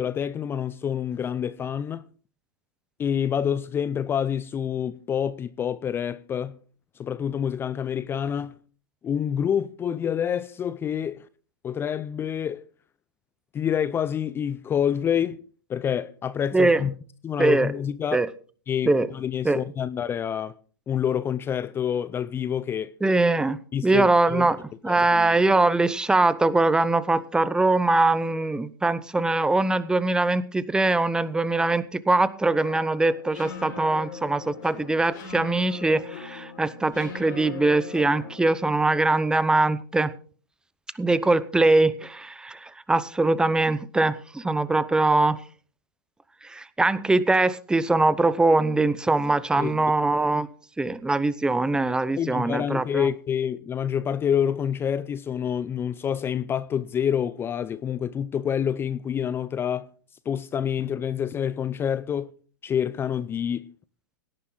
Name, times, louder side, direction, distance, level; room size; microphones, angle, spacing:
voice 1, 0.0-2.0 3.0-6.6 7.0-8.5 9.0-11.3 11.6-12.7 13.5-15.4 15.7-16.9 17.2-18.2 18.7-20.6 20.9-22.9 23.7-24.5 24.9-25.4 49.6-49.7 52.2-59.9 60.3-62.3 62.6-63.7, left 8 dB, 20° left, 0.5 m, -27 dB
voice 2, 17.4-17.7 18.1-18.3 18.8-19.1 19.4-19.6 23.0-23.6 23.8-24.6 24.8-40.1 41.0-45.4 46.5-50.5 50.8-53.1, right 2 dB, 5° right, 0.7 m, -22 dB
sound 1, 32.5-38.6, left 5 dB, 65° left, 5.3 m, -40 dB
17.0 x 9.5 x 3.9 m
hypercardioid pair, 110°, 11 cm